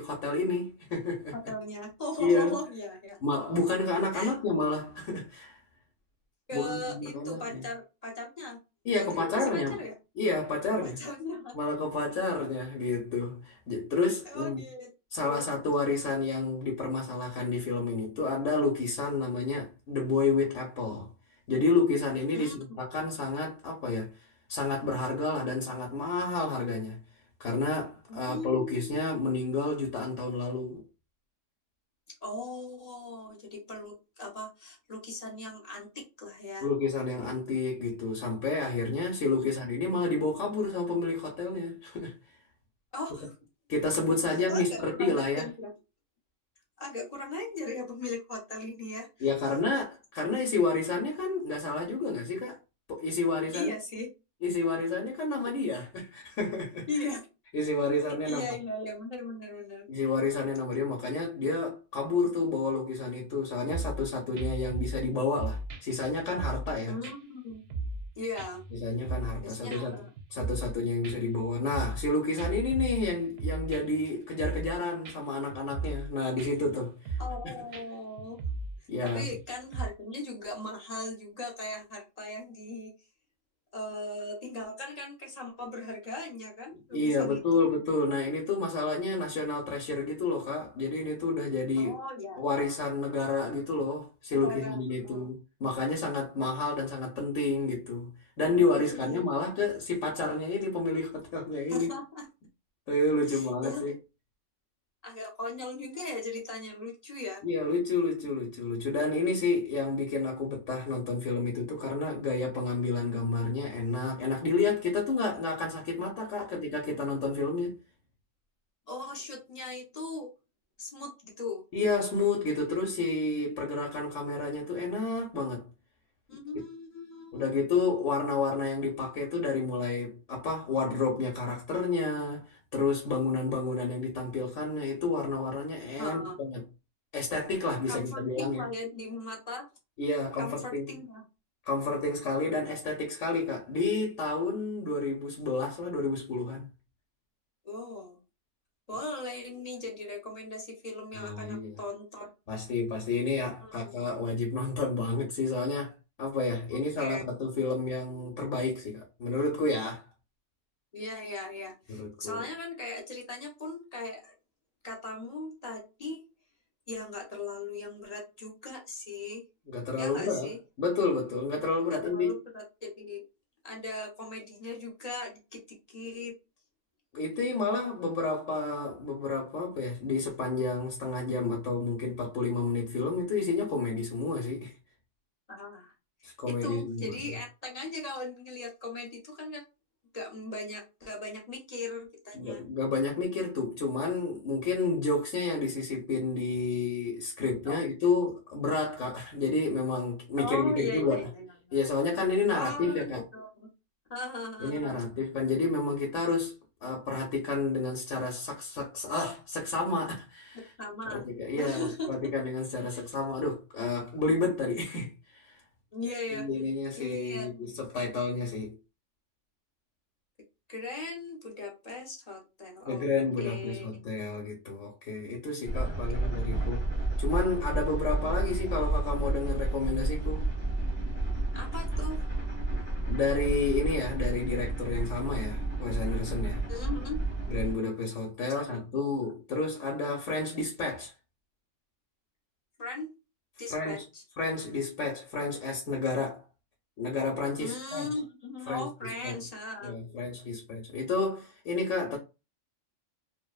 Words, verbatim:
hotel ini. Hotelnya. Oh, iya. iya, iya. Ma- bukan ke anak-anaknya malah. Ke bukan itu pacar pacarnya. Iya, ke pacarnya. Pacar ya? Iya, pacarnya. pacarnya. Malah ke pacarnya gitu. Terus oh, gitu. Salah satu warisan yang dipermasalahkan di film ini tuh ada lukisan namanya The Boy with Apple. Jadi lukisan ini disebutkan sangat apa ya? Sangat berharga lah dan sangat mahal harganya. Karena uh, pelukisnya meninggal jutaan tahun lalu. Oh, jadi peluk apa lukisan yang antik lah ya. Lukisan yang antik gitu. Sampai akhirnya si lukisan ini malah dibawa kabur sama pemilik hotelnya. Oh. Kita sebut saja mister T lah ya. Agak kurang ajar ya pemilik hotel ini ya. Ya karena karena isi warisannya kan nggak salah juga nggak sih Kak? Isi warisan. Iya sih. Isi warisannya kan nama dia. Iya. Isi warisannya nama. Iya, iya, iya, benar, benar, benar. Isi warisannya nama dia, makanya dia kabur tuh bawa lukisan itu. Soalnya satu-satunya yang bisa dibawa lah. Sisanya kan harta ya. Iya. Hmm. Sisanya kan harta. Satu-satu, satu-satunya yang bisa dibawa. Nah, si lukisan ini nih yang yang jadi kejar-kejaran sama anak-anaknya. Nah, di situ tuh. Oh. Ya. Tapi kan harganya juga mahal juga kayak harta yang di Uh, tinggalkan kan ke sampah berharganya kan. Iya betul itu. betul. Nah ini tuh masalahnya national treasure gitu loh Kak. Jadi ini tuh udah jadi oh, ya. warisan negara gitu loh si lukisan ini tuh. Makanya sangat mahal dan sangat penting gitu. Dan diwariskannya malah ke si pacarnya ini, pemilik hotelnya ini. Itu lucu banget sih. Agak konyol juga ya ceritanya, lucu ya. Iya lucu lucu lucu lucu dan ini sih yang bikin aku betah nonton film itu tuh karena gaya pengambilan gambarnya enak enak dilihat. Kita tuh nggak nggak akan sakit mata Kak ketika kita nonton filmnya. Oh shootnya itu smooth gitu. Iya smooth gitu, terus si pergerakan kameranya tuh enak banget. Mm-hmm. Udah gitu warna-warna yang dipakai tuh dari mulai apa wardrobe-nya karakternya, terus bangunan-bangunan yang ditampilkannya itu warna-warnanya enak uh, banget, estetik lah bisa kita bilang ya. Di mata. Iya comforting, comforting, comforting sekali dan estetik sekali Kak. Di tahun dua ribu sebelas lah, dua ribu sepuluhan. Oh, boleh ini jadi rekomendasi film yang nah, akan aku iya. tonton. Pasti pasti ini ya Kakak wajib nonton banget sih soalnya apa ya? Ini okay. salah satu film yang terbaik sih Kak, menurutku ya. Iya, iya, iya. Soalnya kan kayak ceritanya pun kayak katamu tadi ya nggak terlalu yang berat juga sih. Nggak terlalu ya, berat. Sih? Betul, betul. Nggak terlalu berat. Nggak terlalu berat. Jadi ada komedinya juga dikit-dikit. Itu malah beberapa beberapa apa ya di sepanjang setengah jam atau mungkin empat puluh lima menit film itu isinya komedi semua sih. Ah, komedi itu semua. Jadi enteng aja kalau ngelihat komedi itu kan kan gak banyak gak banyak mikir kitanya. Gak, gak banyak mikir tuh, cuman mungkin jokesnya yang disisipin di skripnya oh. itu berat Kak. Jadi memang mikir-mikir oh, iya, juga. Iya, iya. Ya soalnya kan ini naratif oh, ya Kak. Ini naratif kan, jadi memang kita harus uh, perhatikan dengan secara seks ah seksama. Seksama. Iya, perhatikan dengan secara seksama. Aduh, uh, belibet tadi. Iya iya. Ininya sih iya. subtitlenya sih. Grand Budapest Hotel. The Grand okay. Budapest Hotel gitu. Oke, okay. Itu sih Kak paling dariku. Cuman ada beberapa lagi sih kalau Kakak mau dengar rekomendasiku. Apa tuh? Dari ini ya, dari direktur yang sama ya, Wes Anderson ya. Mm-hmm. Grand Budapest Hotel satu. Terus ada French Dispatch. French Dispatch. French, French Dispatch. French as negara. Negara Prancis. Mm. French, oh, French, Dispatch. Uh. Yeah, French Dispatch. Itu ini Kak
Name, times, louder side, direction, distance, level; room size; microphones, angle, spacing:
voice 1, 0.0-1.3 2.2-2.6 3.2-5.6 6.5-7.6 8.8-9.8 10.2-11.0 11.5-14.6 15.1-21.1 21.5-24.1 24.5-27.0 27.4-30.8 36.6-42.1 43.7-45.5 49.2-52.6 52.9-53.7 54.4-57.1 57.5-58.4 59.9-66.9 68.8-70.0 70.3-77.5 78.9-79.3 86.9-92.0 92.4-98.1 98.4-101.9 102.9-103.9 107.4-117.8 121.7-125.7 127.3-136.6 137.1-138.6 140.0-140.8 141.7-146.7 151.2-151.7 152.5-160.0 161.9-162.5 169.7-170.5 170.8-172.3 177.1-184.7 186.2-187.2 192.3-201.2 201.7-203.2 204.6-206.5 206.8-210.6 211.1-215.6 216.3-218.8 222.9-226.9 227.2-230.5 232.7-236.6 237.5-241.1 243.7-244.0 244.4-246.4 247.0-248.1 248.7-249.4 249.8-252.2, left 3 dB, 85° left, 1.0 m, -30 dB
voice 2, 1.3-3.2 4.1-4.3 6.5-8.6 8.9-9.9 10.8-11.6 14.3-14.9 15.2-15.5 22.3-22.5 28.1-29.2 32.2-36.7 39.4-39.5 42.9-43.3 44.5-45.7 46.8-49.3 53.5-54.1 56.9-57.3 58.2-59.9 66.9-67.6 68.2-68.6 69.4-70.1 77.2-78.4 79.0-82.9 83.7-87.4 91.8-92.4 94.3-94.8 95.0-95.3 98.8-99.2 101.7-102.3 103.3-104.0 105.0-107.4 116.4-117.0 118.9-120.3 120.8-121.6 126.3-127.5 136.0-136.4 137.9-139.6 140.4-141.2 147.6-148.2 148.9-152.3 153.6-154.1 157.0-157.3 160.9-164.3 164.8-166.3 166.9-169.4 170.0-170.6 171.9-173.2 173.6-176.3 185.5-185.9 186.5-189.6 190.1-192.6 197.7-197.8 200.4-201.8 202.5-203.1 203.3-203.7 204.1-204.9 210.8-212.1 215.9-216.5 217.0-217.7 220.7-223.0 223.4-224.0 225.9-226.3 228.2-228.5 231.5-232.2 236.7-237.2 238.4-238.5 242.8-243.1 243.6-244.2 247.6-249.9, left 2 dB, 45° left, 0.5 m, -38 dB
sound 1, 63.7-64.1 64.4-65.1 65.4-66.7 67.0-67.1 67.5-68.1 68.4-69.4 69.7-69.8 70.2-70.7 71.0-72.1 72.4-74.0 74.4-74.8 75.0-75.2 75.5-76.1 76.4-76.7 77.0-77.4 77.7-77.8 78.2-78.8 79.1-79.4 79.7-79.9, right 3 dB, 65° right, 0.7 m, -35 dB
sound 2, 225.7-237.8, right 2 dB, 10° right, 0.6 m, -31 dB
2.8 x 2.0 x 2.3 m
omnidirectional pair, 1.3 m